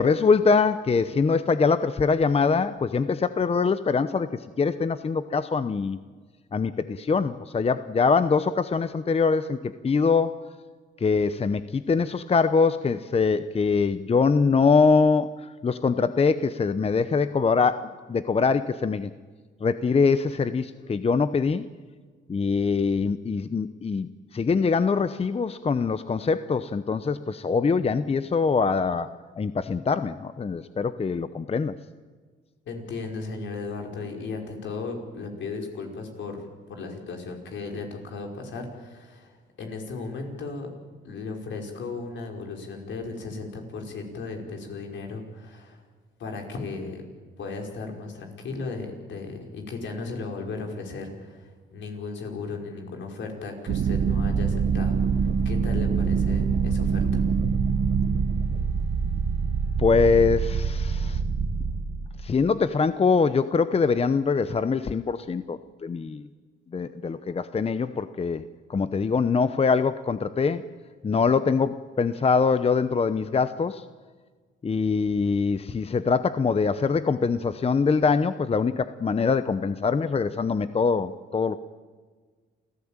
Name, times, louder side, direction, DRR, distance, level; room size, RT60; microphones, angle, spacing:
voice 1, 0.0-6.0 6.5-10.4 11.0-19.1 19.6-21.7 22.3-29.1 29.4-31.8 59.8-61.2 62.2-66.3 66.7-68.4 68.7-70.6 71.0-73.9 74.6-81.6, left 5 dB, 30° left, 12 dB, 0.9 m, -23 dB
voice 2, 32.7-40.7 41.0-45.8 46.2-47.0 47.4-57.2, left 3 dB, 70° left, 3 dB, 5.2 m, -36 dB
sound 1, 53.7-62.4, right 5 dB, 70° right, 1.6 m, -25 dB
28.5 x 15.5 x 8.9 m, 1.5 s
cardioid pair, 90°, 20 cm